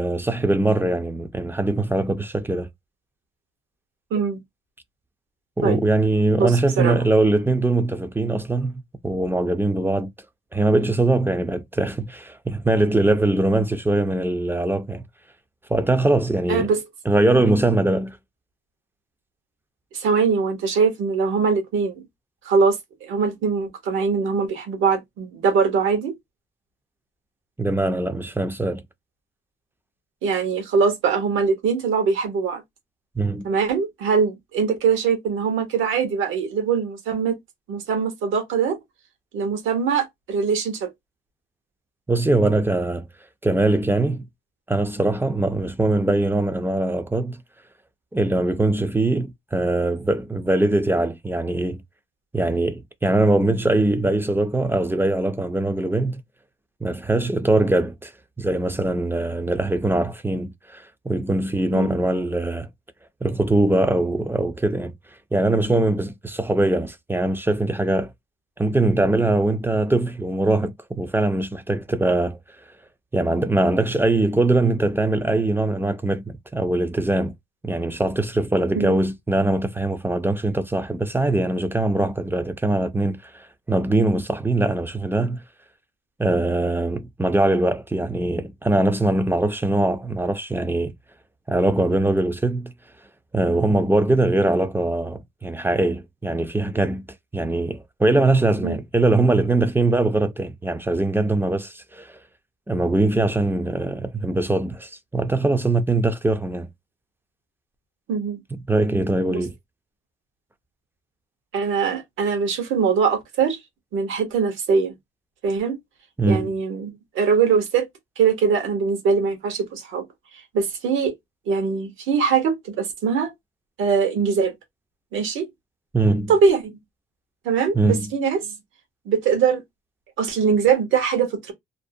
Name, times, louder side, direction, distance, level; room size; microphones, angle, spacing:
voice 1, 0.0-2.7 5.6-10.1 10.5-15.0 15.7-16.7 17.1-18.2 27.6-28.8 33.2-33.5 42.1-43.1 43.4-44.3 44.7-47.4 48.1-51.8 52.3-56.2 56.8-58.1 58.4-62.7 63.2-64.9 65.3-68.1 68.6-72.4 73.1-77.3 77.6-85.4 86.2-90.9 91.5-92.7 93.3-97.0 97.3-102.2 102.7-106.7 108.5-109.5 116.2-116.5 125.9-126.3 127.7-128.1, right 2 dB, 10° right, 0.3 m, -22 dB
voice 2, 16.5-16.8 19.9-22.0 22.4-26.1 30.2-32.6 33.4-37.4 37.7-38.8 39.3-40.9 61.7-61.9 78.7-79.0 98.6-98.8 108.1-108.4 109.3-109.4 111.5-113.6 113.9-114.9 115.4-115.8 116.3-117.9 118.2-120.0 120.5-121.1 121.5-123.3 123.8-124.5 125.1-125.5 126.3-126.7 127.4-128.5 129.1-129.6 130.2-131.5, right 5 dB, 85° right, 0.9 m, -22 dB
2.6 x 2.0 x 2.6 m
cardioid pair, 90°, 20 cm